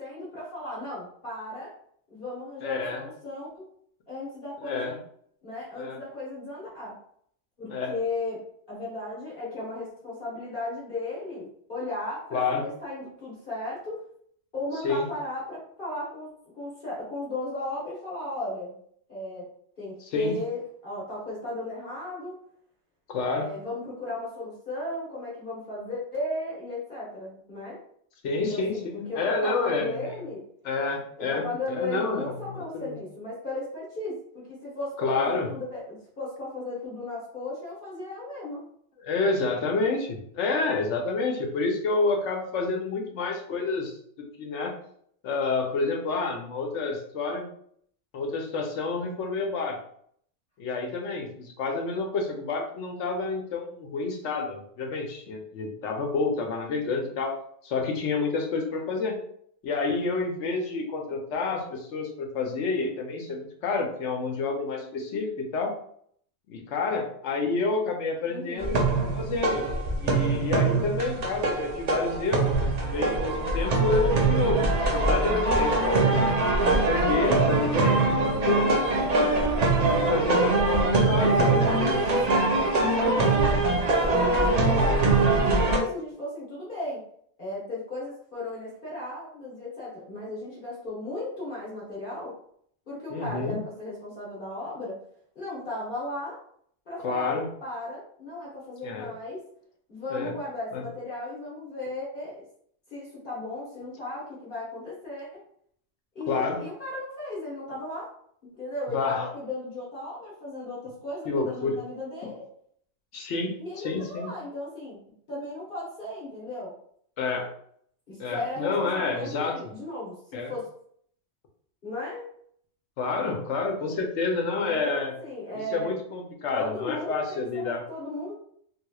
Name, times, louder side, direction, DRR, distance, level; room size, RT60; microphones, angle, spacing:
voice 1, 0.0-1.7 2.1-3.7 4.1-4.9 5.4-7.0 7.6-8.4 8.7-14.0 14.5-16.3 16.5-18.7 19.1-19.4 19.8-22.4 23.3-27.8 28.3-28.8 29.1-30.4 31.2-38.6 68.2-68.8 79.1-79.8 81.1-82.5 83.0-83.6 83.9-87.0 87.4-92.3 92.9-95.0 95.3-96.4 96.9-99.4 99.9-102.4 102.9-105.3 106.1-108.1 108.6-112.4 113.6-115.0 115.3-116.7 118.1-120.7 121.8-122.3 124.7-125.9 126.5-128.4, left 2 dB, 50° left, -6 dB, 1.2 m, -36 dB
voice 2, 2.6-3.0 4.6-5.0 5.7-6.0 7.7-7.9 12.3-12.7 14.8-15.1 20.1-20.4 23.1-23.5 28.2-30.1 30.6-31.5 31.8-32.4 32.7-33.0 35.0-35.5 39.0-44.0 44.4-44.8 45.2-47.4 48.1-49.8 50.6-57.4 57.6-59.2 59.6-65.7 66.5-68.9 69.1-69.7 70.0-78.8 79.8-81.8 82.9-83.2 93.1-93.6 97.0-97.5 98.8-99.1 100.1-100.3 100.7-100.8 106.3-106.6 108.9-109.3 111.2-111.8 112.2-112.3 113.1-114.3 117.2-117.5 118.2-119.6 120.3-120.5 123.0-125.1 125.7-127.8, left 4 dB, 80° left, 2 dB, 1.0 m, -29 dB
sound 1, 68.6-85.8, right 3 dB, 50° right, 0.5 m, -23 dB
3.5 x 2.9 x 2.3 m, 0.65 s
omnidirectional pair, 1.2 m